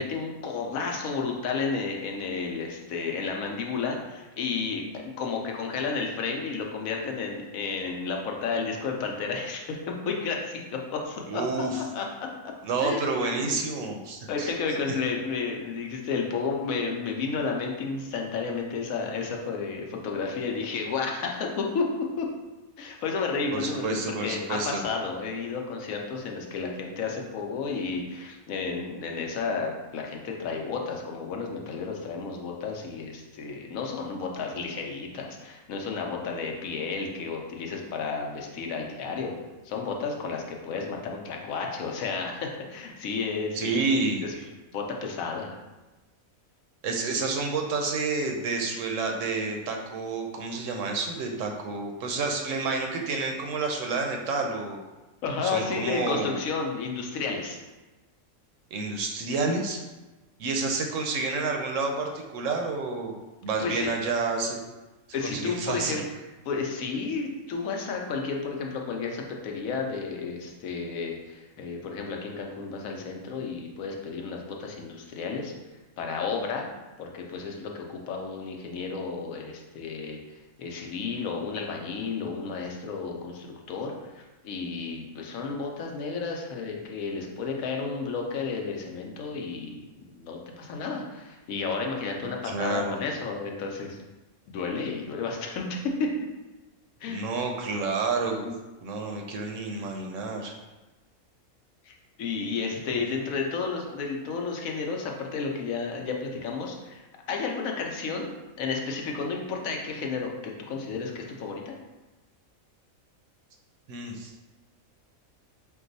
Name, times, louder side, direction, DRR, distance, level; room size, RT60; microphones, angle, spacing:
voice 1, 0.0-4.8 5.2-12.1 12.8-13.5 14.3-21.8 22.2-22.3 22.8-39.3 39.6-43.7 44.2-44.3 44.7-45.6 55.2-57.6 60.6-60.7 63.6-63.9 65.1-66.0 66.4-75.5 76.0-76.7 77.0-94.0 94.5-96.1 97.0-97.2 101.9-108.3 108.6-111.7, left 4 dB, 75° left, 1 dB, 1.0 m, -32 dB
voice 2, 11.3-11.8 12.6-14.5 14.9-15.0 23.5-24.8 43.5-44.5 46.8-54.8 55.4-56.4 58.7-59.8 60.4-63.1 63.4-64.6 65.2-66.0 92.2-93.0 97.1-98.5 98.8-100.5 113.9-114.3, right 3 dB, 70° right, 2 dB, 0.9 m, -29 dB
4.5 x 2.3 x 3.9 m, 1.1 s
omnidirectional pair, 1.5 m